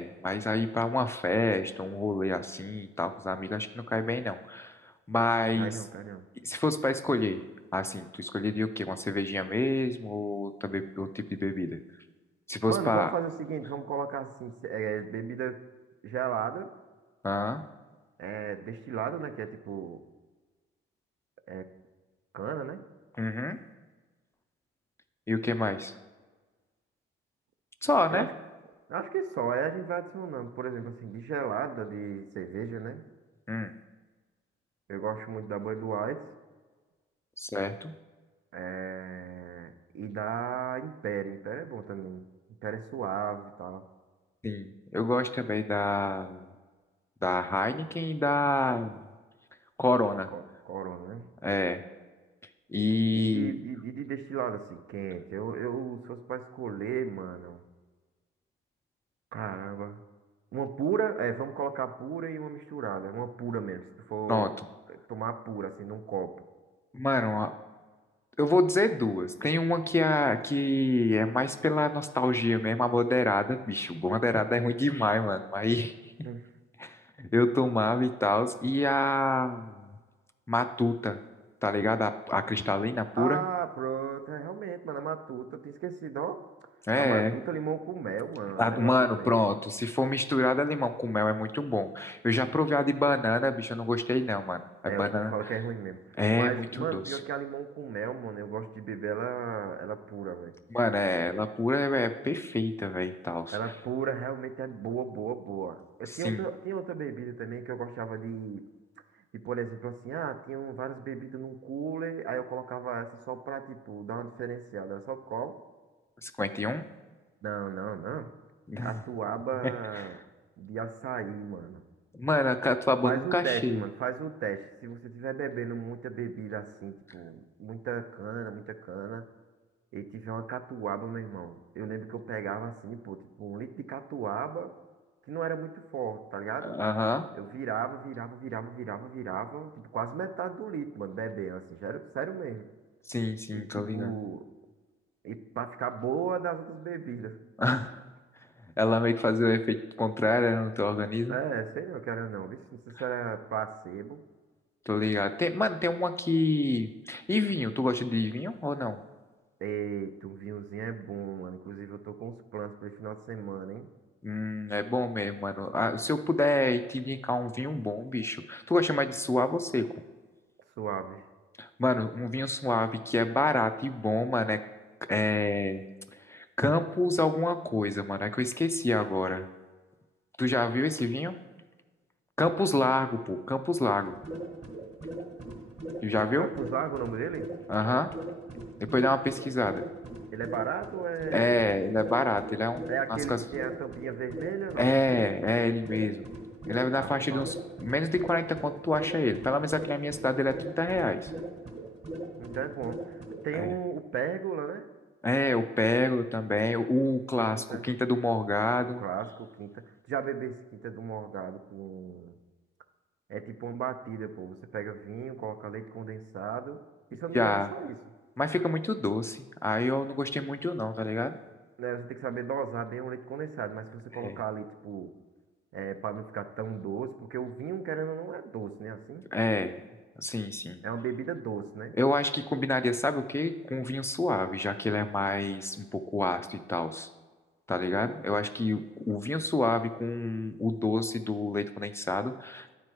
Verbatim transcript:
Mas aí pra uma festa, um rolê assim e tal, com os amigos, acho que não cai bem, não. Cai não, Mas cai não. se fosse pra escolher, assim, tu escolheria o quê? Uma cervejinha mesmo ou também outro tipo de bebida? Se fosse Mano, vamos fazer o pra. seguinte, vamos colocar assim, é, bebida gelada, Ah, é, destilada, né? Que é tipo cana, né? uhum. E o que mais? Só, Eu acho, né? acho que só, aí a gente vai adicionando, por exemplo, assim, de gelada, de cerveja, né? Hum, Eu gosto muito da Budweiser certo. é, e da Império. Império é bom também. Império é suave e tal. Sim, eu gosto também da, da Heineken e da Corona. Co- Corona, né? É. E de, E de, de- de destilado assim, quente. Eu, eu, se fosse pra escolher, mano, caramba. Uma pura, é, vamos colocar pura e uma misturada. Uma pura mesmo, se tu for pronto. tomar pura, assim, num copo. Mano, eu vou dizer duas. Tem uma que é, que é mais pela nostalgia mesmo, a moderada. Bicho, moderada é ruim demais, mano. Aí Hum. eu tomava e tal. E a Matuta, tá ligado? A, a cristalina pura. Ah, pronto. É, realmente, mano, a Matuta, eu tinha esquecido, ó. A Matuta É. limão com mel, mano. Ah, Negócio mano, bem. pronto. Se for misturada limão com mel é muito bom. Eu já provei a de banana, bicho, eu não gostei não, mano. A É, o povo fala que banana é ruim mesmo. é Mas, muito mano, pior que a doce. limão com mel, mano, eu gosto de beber ela, ela pura, velho. Mano, é, ela pura é, é perfeita, velho, e tal. Ela pura realmente é boa, boa, boa. Eu tinha outra, Sim. tinha outra bebida também que eu gostava de, de, por exemplo, assim, ah, tinham várias bebidas num cooler, aí eu colocava essa só pra, tipo, dar uma diferenciada. Era só qual? cinquenta e um? Não, não, não. Catuaba de açaí, mano. Mano, a catuaba eu Faz o nunca teste, mano, achei. faz o teste. Se você estiver bebendo muita bebida assim, tipo, muita cana, muita cana, e tiver uma catuaba, meu irmão, eu lembro que eu pegava assim, pô, tipo, um litro de catuaba, que não era muito forte, tá ligado? Aham. Eu virava, virava, virava, virava, virava, tipo, quase metade do litro, mano, bebendo, assim, sério, sério mesmo. Sim, E sim, tô ligado. tipo, e pra ficar boa das outras bebidas. Ela meio que fazia o efeito contrário né, no teu organismo. É, sei não, que era não, vixe, não sei se era placebo. Tô ligado. Tem, mano, tem uma que. E vinho? Tu gosta de vinho ou não? Eita, um vinhozinho é bom, mano. Inclusive, eu tô com uns planos para esse final de semana, hein? Hum, é bom mesmo, mano. Ah, se eu puder te indicar um vinho bom, bicho. Tu gosta mais de suave ou seco? Suave. Mano, um vinho suave que é barato e bom, mano, é, é Campos alguma coisa, mano. É que eu esqueci agora. Tu já viu esse vinho? Campos Largo, pô. Campos Largo. Tu já viu? Campos Largo, o nome dele? Aham. Depois dá uma pesquisada. Ele é barato ou é. É, ele é barato. Ele é um. É Nas aquele que tem a tampinha vermelha, não? É, é ele mesmo. Ele é da faixa de uns menos de quarenta quanto tu acha ele. Pelo menos aqui na minha cidade ele é trinta reais. Então é bom. Tem o, o Pérgola, né? É, o Pérola também, o clássico, Quinta. Quinta do O Morgado. clássico, Quinta. Já bebeu esse Quinta do Morgado com. É tipo uma batida, pô. Você pega vinho, coloca leite condensado. E se eu não me engano é só Já. isso. Mas fica muito doce. Aí eu não gostei muito não, tá ligado? Né, você tem que saber dosar bem o leite condensado, mas se você colocar É. ali, tipo, é, para não ficar tão doce, porque o vinho, querendo ou não, é doce, né? Assim, É, sim, sim. é uma bebida doce, né? Eu acho que combinaria, sabe o quê? Com vinho suave, já que ele é mais um pouco ácido e tal. Tá ligado? Eu acho que o vinho suave com o doce do leite condensado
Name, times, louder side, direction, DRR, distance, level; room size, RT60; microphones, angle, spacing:
voice 1, 0.0-4.8 5.1-5.7 6.4-7.4 7.7-11.7 12.5-13.1 17.2-17.6 23.2-23.6 25.3-25.9 27.8-28.3 33.5-33.7 37.4-37.9 44.4-46.5 47.2-49.0 49.8-50.3 51.4-51.8 52.7-53.5 64.3-64.5 66.9-67.5 68.4-76.1 76.8-79.9 80.5-81.2 81.6-83.4 86.9-87.3 88.6-95.3 96.2-97.2 100.7-103.6 106.0-106.4 116.2-116.8 118.7-118.9 120.0-120.1 122.1-123.8 136.6-137.3 143.1-144.1 147.6-148.0 148.8-151.4 154.9-159.0 164.2-169.9 171.6-174.6 175.1-175.8 176.3-179.4 180.4-181.4 182.4-184.1 186.0-186.5 187.7-188.1 188.9-189.8 191.3-193.4 194.8-196.3 196.6-201.3 203.5-203.7 205.2-209.0 217.3-217.7 218.4-221.4 224.2-224.4 229.3-229.8 230.2-230.8 232.0-237.1 237.7-238.8 239.1-242.7, left 2 dB, 15° left, 9 dB, 0.3 m, -28 dB
voice 2, 5.6-6.2 12.7-15.6 16.0-16.7 18.2-20.0 21.5-21.7 22.3-22.8 28.1-28.3 28.9-33.0 34.9-36.2 38.5-42.2 42.6-43.8 50.3-51.2 53.1-57.6 59.3-60.0 60.5-64.5 64.9-66.3 76.2-76.4 83.2-86.4 86.9-88.9 89.2-89.3 94.8-96.0 96.4-100.5 103.5-108.6 109.4-115.5 117.4-118.3 118.8-120.2 120.6-121.8 123.0-129.3 129.9-134.7 135.3-136.7 137.3-142.7 143.5-144.5 145.2-147.4 151.3-152.6 153.0-154.2 159.6-163.9 170.8-171.2 186.3-187.5 190.3-191.7 192.9-194.9 196.9-197.5 202.4-203.2 203.4-204.9 207.3-207.8 209.0-209.7 210.1-210.5 210.8-212.3 213.3-216.8 217.1-217.9 221.8-225.1 225.7-229.2 230.8-231.9, right 8 dB, 65° right, 10 dB, 0.5 m, -35 dB
sound 1, 184.0-203.5, right 1 dB, 35° right, 1.1 m, -40 dB
9.3 x 3.2 x 4.5 m, 1.3 s
cardioid pair, 90°, 20 cm